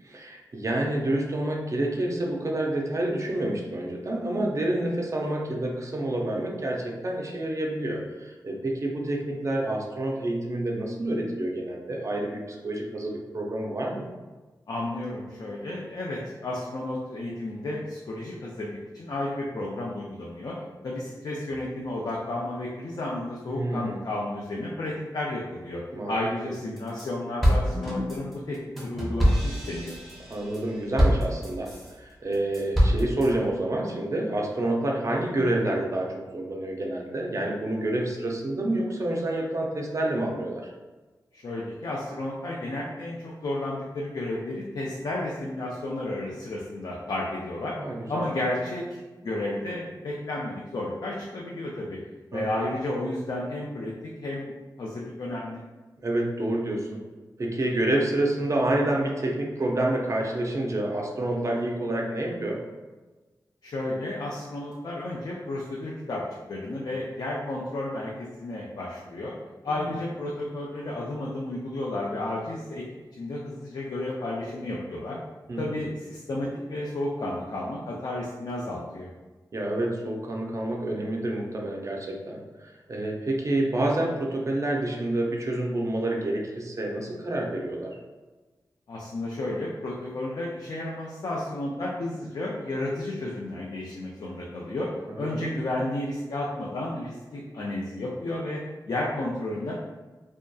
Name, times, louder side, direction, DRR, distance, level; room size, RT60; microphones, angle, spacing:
voice 1, 0.0-14.1 23.5-24.0 25.9-26.1 30.3-31.7 32.0-40.7 47.8-48.2 52.3-52.4 56.0-57.0 57.4-62.6 69.7-69.8 75.5-75.8 79.5-88.0 95.1-95.5, right 1 dB, 40° right, 0 dB, 0.5 m, -28 dB
voice 2, 14.7-20.6 20.8-25.8 26.1-30.0 41.3-47.7 48.1-52.0 52.3-54.5 54.8-55.6 63.6-66.2 66.5-69.3 69.6-72.8 73.1-75.2 75.6-79.1 88.9-94.9 95.2-98.6 98.9-99.8, left 1 dB, 60° left, -4 dB, 0.4 m, -32 dB
sound 1, 26.5-27.1 27.4-31.9 32.3-33.3, equal, ahead, 0.6 m, -25 dB
2.6 x 2.3 x 2.2 m, 1.2 s
wide cardioid pair, 80°, 8 cm